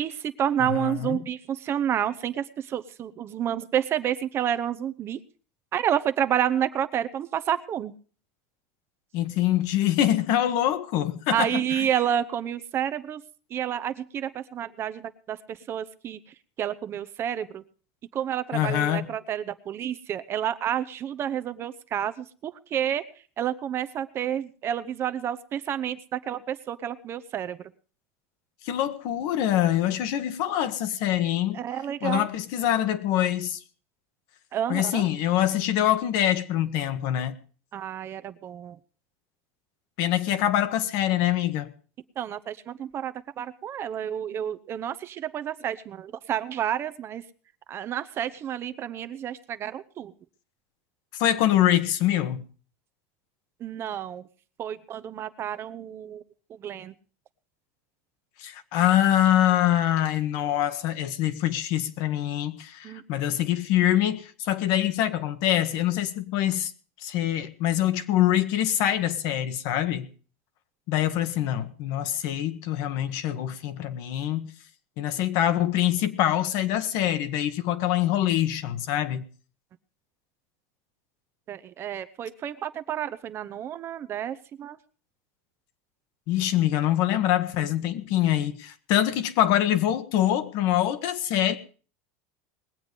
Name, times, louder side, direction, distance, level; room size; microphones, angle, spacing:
voice 1, 0.0-5.2 5.7-7.9 11.3-13.2 13.5-16.2 16.6-17.6 18.1-23.0 23.4-27.6 31.5-32.3 34.5-35.0 37.7-38.8 42.2-47.2 47.7-50.1 53.6-54.3 54.6-56.2 56.5-56.9 62.8-63.0 81.5-84.8, right 10 dB, 35° right, 0.8 m, -30 dB
voice 2, 0.6-1.2 9.1-11.9 18.5-19.1 28.6-31.6 32.0-33.6 34.7-37.4 40.0-41.7 51.1-52.4 58.4-66.7 67.0-70.1 70.9-74.5 75.0-79.3 86.3-91.6, left 12 dB, 60° left, 1.3 m, -24 dB
20.5 x 8.0 x 5.2 m
supercardioid pair, 130°, 7 cm